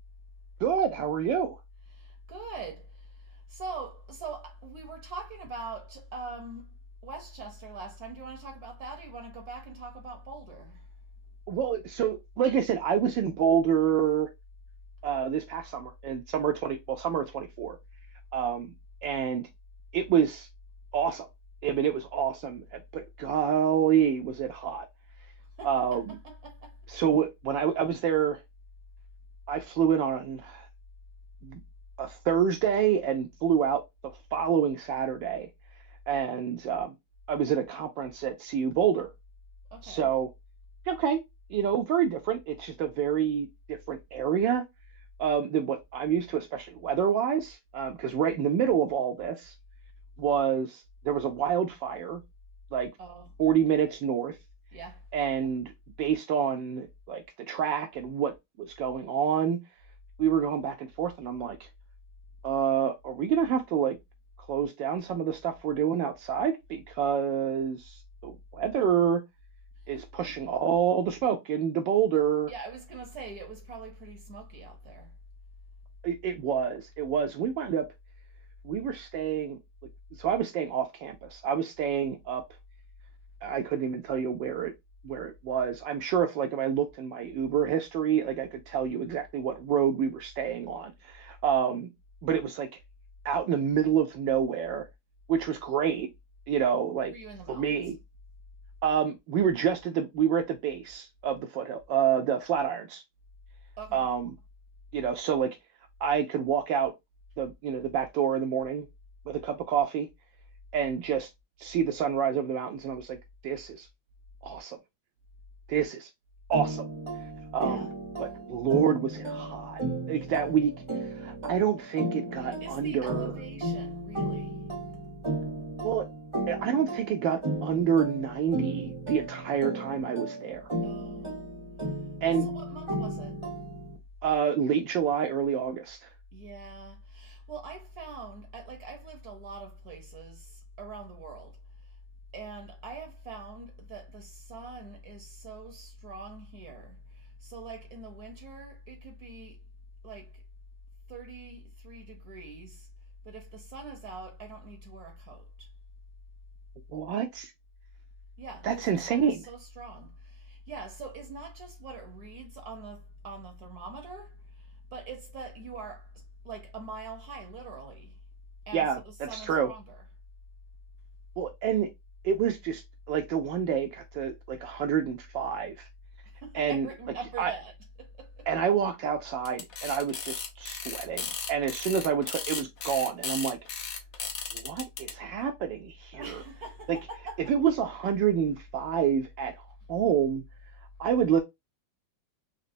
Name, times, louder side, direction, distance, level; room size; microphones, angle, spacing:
voice 1, 0.6-1.6 11.5-14.3 15.0-17.8 18.3-18.7 19.0-19.5 19.9-20.5 20.9-21.3 21.6-24.9 25.6-26.1 26.9-28.4 29.5-30.7 31.4-31.6 32.0-35.5 36.1-36.9 37.3-39.1 39.8-40.3 40.9-41.2 41.5-44.6 45.2-49.5 50.2-52.2 52.7-52.9 53.4-54.4 55.1-55.7 56.0-59.6 60.2-61.6 62.4-64.0 64.5-69.2 69.9-72.5 76.0-77.9 78.6-79.6 80.2-82.4 83.4-84.7 85.0-91.9 92.2-92.7 93.2-94.9 95.3-96.1 96.5-97.1 97.5-98.0 98.8-103.0 103.9-104.3 104.9-105.6 106.0-106.9 107.4-108.9 109.3-110.1 110.7-111.3 111.6-113.2 113.4-113.9 114.4-114.8 115.7-116.1 116.5-116.9 117.5-117.9 118.2-119.8 120.1-120.7 121.2-123.3 125.8-126.1 126.5-130.6 132.2-132.5 134.2-136.1 156.9-157.5 158.6-159.4 168.7-169.7 171.4-171.9 172.2-172.8 173.1-175.9 176.5-176.9 177.4-177.5 178.5-183.6 184.5-186.4 186.9-187.0 187.5-190.4 191.0-191.4, right 8 dB, 80° right, 1.3 m, -28 dB
voice 2, 1.9-6.7 7.0-10.8 25.6-26.8 39.7-40.1 53.0-53.3 54.7-55.0 69.9-70.3 72.5-75.1 97.1-97.9 103.8-104.1 117.6-118.0 120.1-120.7 120.9-121.1 122.3-124.7 130.8-131.3 132.3-133.4 136.3-141.6 142.3-149.6 150.0-150.4 151.1-152.9 153.2-155.7 158.4-168.2 168.7-170.1 176.2-178.5 181.5-181.7 186.1-187.5, right 3 dB, 65° right, 1.1 m, -43 dB
sound 1, 116.5-134.0, right 1 dB, 45° right, 0.4 m, -34 dB
sound 2, 179.5-185.1, left 5 dB, 60° left, 1.0 m, -35 dB
4.3 x 2.9 x 2.5 m
omnidirectional pair, 2.1 m